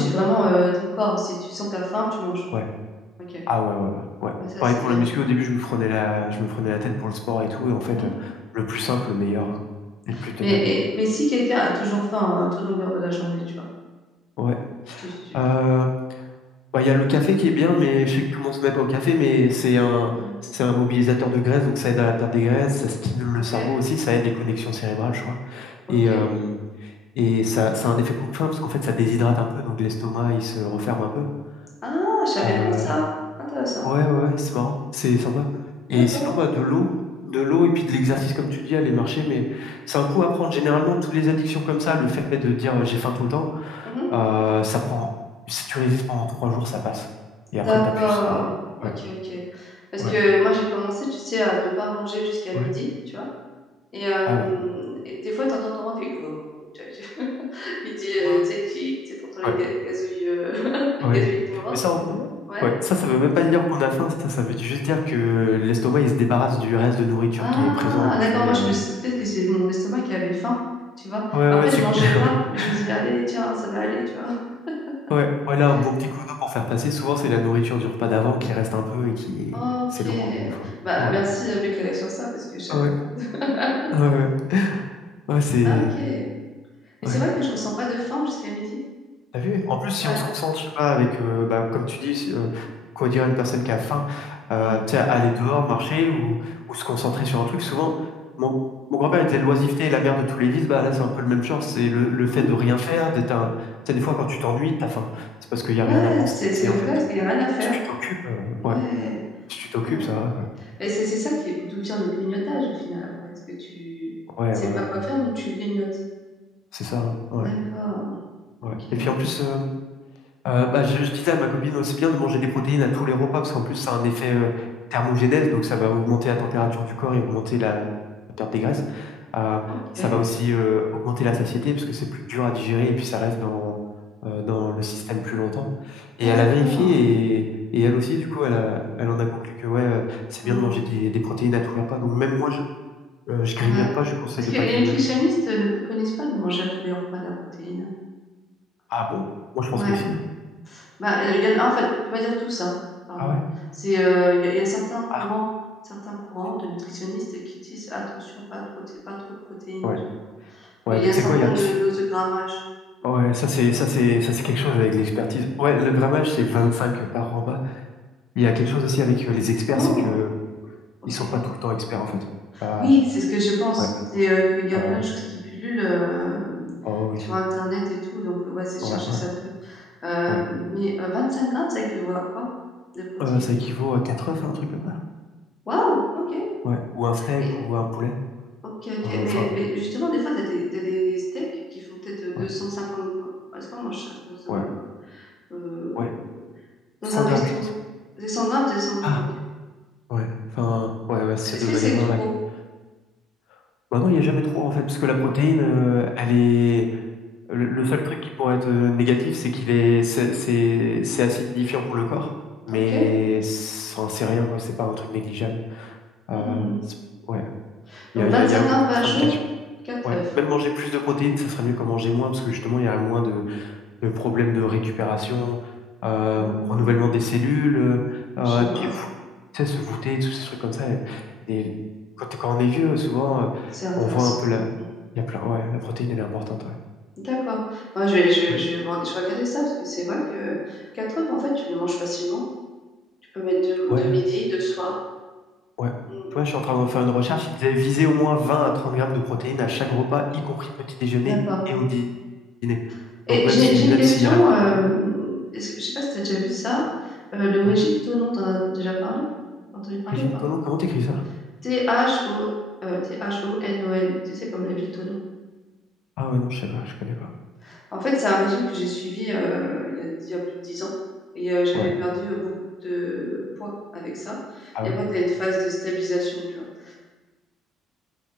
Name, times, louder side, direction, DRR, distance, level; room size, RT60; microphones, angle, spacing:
voice 1, 0.0-2.4 3.3-3.4 4.4-5.0 7.9-8.1 10.1-13.7 15.0-15.4 20.2-20.4 23.5-23.7 25.9-26.2 31.8-33.1 33.4-33.9 34.5-34.6 35.9-36.3 43.9-44.1 47.6-52.9 53.1-53.3 53.9-61.8 62.5-62.7 67.4-70.6 71.0-71.2 71.5-74.4 74.7-74.8 79.5-82.9 83.1-83.9 85.6-86.3 87.0-88.8 90.0-90.2 94.5-94.7 102.3-102.5 105.8-107.8 108.6-109.1 109.8-110.1 110.8-113.3 113.6-114.1 114.6-115.9 117.4-118.1 118.6-119.1 129.7-130.1 136.2-137.0 140.4-140.7 143.6-143.9 144.4-147.3 147.6-147.9 149.7-150.0 150.7-152.7 153.1-153.3 153.8-155.4 156.0-157.2 157.6-158.6 159.1-159.2 159.7-159.9 160.5-162.6 163.0-163.1 169.7-170.1 171.2-171.3 172.5-176.7 177.2-179.3 179.6-182.5 182.9-183.1 183.3-183.5 185.7-186.5 187.2-187.5 188.6-191.5 191.7-194.7 195.1-196.4 197.0-197.7 198.2-199.2 201.5-202.3 212.9-213.0 216.3-216.8 217.9-219.3 219.8-220.2 226.3-227.1 228.4-228.9 233.7-234.3 234.8-234.9 237.2-242.4 243.3-245.0 246.1-246.3 251.2-251.6 253.3-259.3 259.7-260.4 261.6-262.4 262.8-265.2 267.6-270.9 271.3-272.5 272.8-276.9, left 1 dB, 25° left, -3 dB, 0.8 m, -25 dB
voice 2, 3.5-4.3 4.6-9.6 10.1-10.6 14.4-14.5 14.9-15.9 16.7-31.3 32.4-32.9 33.8-35.5 35.9-36.9 37.3-45.1 45.5-47.1 47.5-47.8 48.3-48.4 48.8-48.9 50.0-50.1 52.5-52.7 54.3-54.5 58.3-58.4 59.4-59.5 61.0-61.3 61.7-62.3 62.6-68.7 71.3-72.9 75.1-79.6 79.9-80.7 81.0-81.2 82.7-82.9 83.9-84.9 85.3-85.9 87.0-87.2 89.3-92.7 93.0-98.1 98.4-98.5 98.9-106.3 106.6-106.7 107.8-108.8 109.5-110.5 114.4-114.9 116.7-117.5 118.6-119.7 120.4-127.9 128.4-133.8 134.2-137.4 137.7-142.6 143.3-144.9 148.9-149.2 149.5-150.2 153.2-153.4 155.1-155.3 159.8-160.0 160.9-161.8 163.0-167.8 168.4-170.3 171.1-172.2 172.6-172.9 173.8-173.9 174.7-175.0 176.8-177.3 178.8-179.2 180.3-180.4 183.2-185.0 186.6-188.1 189.0-189.5 192.4-192.5 194.5-194.7 195.9-196.1 197.0-197.7 199.0-199.2 200.1-200.3 200.5-202.2 203.9-207.0 207.5-212.3 212.7-216.0 216.3-216.7 217.3-217.4 218.1-218.6 219.2-219.3 220.0-223.8 224.0-225.7 226.0-229.1 229.5-231.7 232.2-234.6 235.3-236.7 243.9-244.1 245.8-245.9 246.3-250.7 251.0-251.4 251.7-252.2 252.6-252.8 253.3-254.4 257.6-257.7 260.1-261.2 266.2-267.3 271.7-271.9 274.7-274.9, left 5 dB, 85° left, 4 dB, 0.4 m, -23 dB
4.6 x 2.3 x 2.8 m, 1.2 s
cardioid pair, 165°, 0 cm